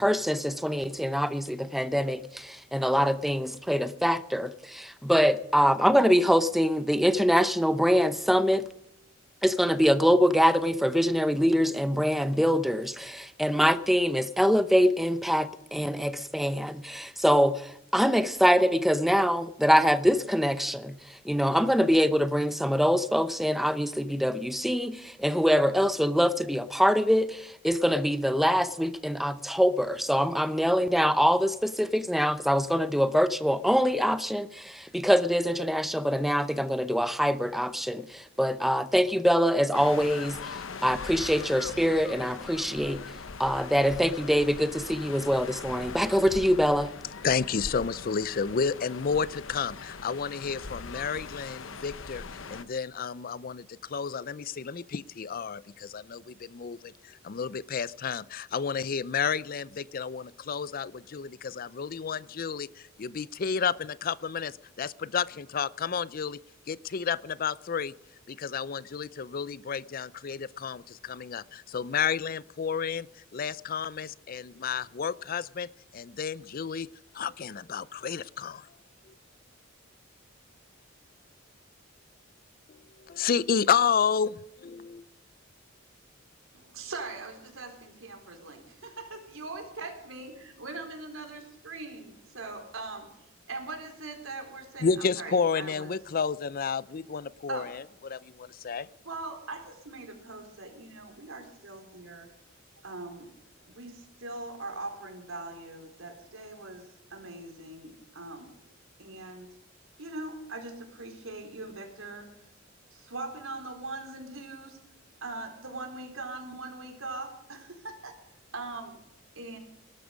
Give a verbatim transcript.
person since twenty eighteen, and obviously the pandemic and a lot of things played a factor. But um, I'm going to be hosting the International Brand Summit. It's going to be a global gathering for visionary leaders and brand builders. And my theme is elevate, impact, and expand. So I'm excited because now that I have this connection, you know, I'm going to be able to bring some of those folks in, obviously B W C and whoever else would love to be a part of it. It's going to be the last week in October. So I'm, I'm nailing down all the specifics now because I was going to do a virtual only option because it is international, but now I think I'm going to do a hybrid option. But uh, thank you, Bella, as always. I appreciate your spirit and I appreciate uh, that. And thank you, David. Good to see you as well this morning. Back over to you, Bella. Thank you so much, Felicia. We'll, and more to come. I want to hear from Mary Lynn, Victor, and then um, I wanted to close out. Let me see. Let me P T R because I know we've been moving. I'm a little bit past time. I want to hear Mary Lynn, Victor, and I want to close out with Julie because I really want Julie. You'll be teed up in a couple of minutes. That's production talk. Come on, Julie. Get teed up in about three because I want Julie to really break down Creative Con, which is coming up. So Mary Lynn, pour in, last comments, and my work husband, and then Julie talking about Creative Con. C E O. Sorry, I was just asking Pam for his link. You always catch me when I'm in another screen. So, um, and what is it that we're saying? We're just pouring in. We're closing out. We want to pour oh. in whatever you want to say. Well, I just made a post that, you know, we are still here. Um, we still are offering value. That today was amazing. Um, and, you know, I just appreciate you and Victor swapping on the ones and twos, uh, the one week on, one week off. um, and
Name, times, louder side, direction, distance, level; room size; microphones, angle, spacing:
voice 1, 0.0-8.6 9.4-43.0 43.4-46.9, equal, ahead, 0.7 m, -24 dB
sound 1, 39.7-52.6, left 4 dB, 70° left, 0.9 m, -41 dB
voice 2, 47.2-52.2 52.5-66.4 66.7-67.9 68.3-73.1 73.3-76.9 77.1-78.7 82.7-82.8 83.0-85.0 94.8-98.9, left 6 dB, 45° left, 0.5 m, -31 dB
voice 3, 86.5-93.1 93.5-95.9 97.5-97.7 99.0-102.3 102.8-103.3 103.7-108.5 109.0-109.5 110.0-112.3 112.9-114.8 115.2-118.1 118.5-119.0 119.4-119.6, right 3 dB, 90° right, 4.1 m, -41 dB
19.5 x 12.5 x 5.2 m
head